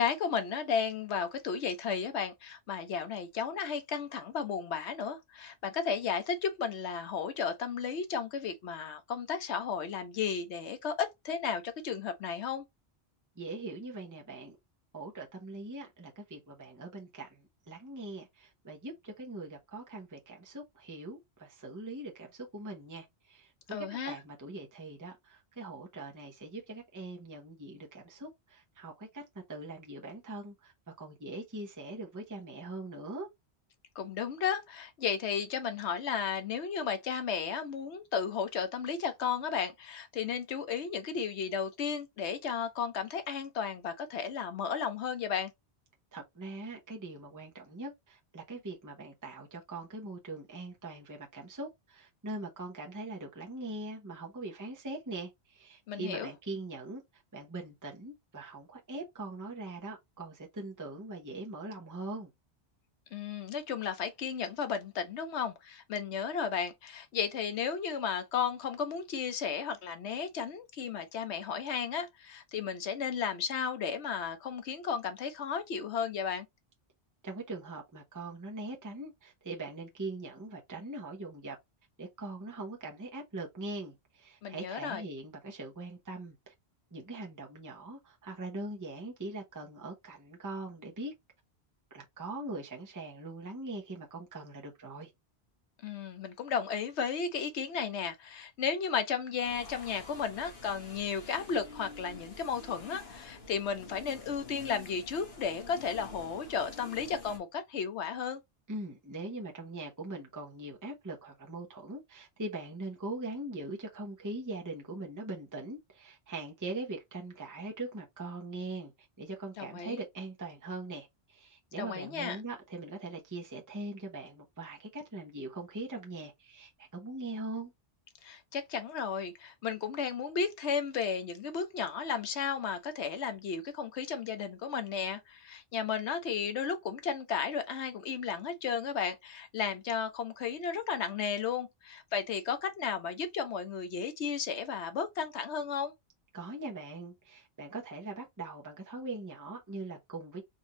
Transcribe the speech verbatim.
Gái của mình nó đang vào cái tuổi dậy thì á bạn, mà dạo này cháu nó hay căng thẳng và buồn bã nữa. Bạn có thể giải thích giúp mình là hỗ trợ tâm lý trong cái việc mà công tác xã hội làm gì để có ích thế nào cho cái trường hợp này không? Dễ hiểu như vậy nè bạn. Hỗ trợ tâm lý á, là cái việc mà bạn ở bên cạnh, lắng nghe và giúp cho cái người gặp khó khăn về cảm xúc hiểu và xử lý được cảm xúc của mình nha. Với Ừ các các ha, bạn mà tuổi dậy thì đó, cái hỗ trợ này sẽ giúp cho các em nhận diện được cảm xúc, học cái cách là tự làm dịu bản thân và còn dễ chia sẻ được với cha mẹ hơn nữa. cũng đúng đó. Vậy thì cho mình hỏi là nếu như mà cha mẹ á, muốn tự hỗ trợ tâm lý cho con á bạn, thì nên chú ý những cái điều gì đầu tiên để cho con cảm thấy an toàn và có thể là mở lòng hơn vậy bạn? Thật ra á, cái điều mà quan trọng nhất là cái việc mà bạn tạo cho con cái môi trường an toàn về mặt cảm xúc, nơi mà con cảm thấy là được lắng nghe mà không có bị phán xét nè. Mình Khi mà hiểu. bạn kiên nhẫn, bạn bình tĩnh và không có ép con nói ra đó, con sẽ tin tưởng và dễ mở lòng hơn. Ừm, nói chung là phải kiên nhẫn và bình tĩnh, đúng không? Mình nhớ rồi bạn. Vậy thì nếu như mà con không có muốn chia sẻ hoặc là né tránh khi mà cha mẹ hỏi han á, thì mình sẽ nên làm sao để mà không khiến con cảm thấy khó chịu hơn vậy bạn? Trong cái trường hợp mà con nó né tránh thì bạn nên kiên nhẫn và tránh hỏi dồn dập để con nó không có cảm thấy áp lực nghe. Mình Hãy nhớ thể rồi. hiện bằng cái sự quan tâm, những cái hành động nhỏ hoặc là đơn giản chỉ là cần ở cạnh con để biết là có người sẵn sàng luôn lắng nghe khi mà con cần là được rồi. Ừm, mình cũng đồng ý với cái ý kiến này nè. Nếu như mà trong gia trong nhà của mình á, còn nhiều cái áp lực hoặc là những cái mâu thuẫn á, thì mình phải nên ưu tiên làm gì trước để có thể là hỗ trợ tâm lý cho con một cách hiệu quả hơn? Ừm, nếu như mà trong nhà của mình còn nhiều áp lực hoặc là mâu thuẫn thì bạn nên cố gắng giữ cho không khí gia đình của mình nó bình tĩnh, hạn chế cái việc tranh cãi ở trước mặt con nghe để cho con Đồng cảm thấy ý, được an toàn hơn nè. Nếu đồng mà ý bạn nha. muốn đó thì mình có thể là chia sẻ thêm cho bạn một vài cái cách làm dịu không khí trong nhà. Bạn có muốn nghe không? Chắc chắn rồi, mình cũng đang muốn biết thêm về những cái bước nhỏ làm sao mà có thể làm dịu cái không khí trong gia đình của mình nè. Nhà mình á thì đôi lúc cũng tranh cãi rồi ai cũng im lặng hết trơn các bạn, làm cho không khí nó rất là nặng nề luôn. Vậy thì có cách nào mà giúp cho mọi người dễ chia sẻ và bớt căng thẳng hơn không? Có nha bạn. Bạn có thể là bắt đầu bằng cái thói quen nhỏ như là cùng với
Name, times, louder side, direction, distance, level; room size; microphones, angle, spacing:
voice 1, 0.0-12.6 23.7-24.2 34.0-45.5 55.9-56.3 63.1-76.5 84.4-85.0 95.8-108.4 119.6-120.0 121.8-122.4 128.2-145.9, left 6 dB, 85° left, 1.0 m, -34 dB
voice 2, 13.4-14.6 14.9-23.5 24.0-33.3 46.1-57.0 57.3-62.3 77.2-81.6 82.0-86.5 86.9-91.1 91.9-95.1 108.7-118.9 119.2-127.7 146.3-150.4, right 2 dB, 20° right, 0.8 m, -42 dB
sound 1, 99.4-107.4, left 3 dB, 65° left, 1.5 m, -48 dB
4.0 x 2.6 x 2.9 m
omnidirectional pair, 1.1 m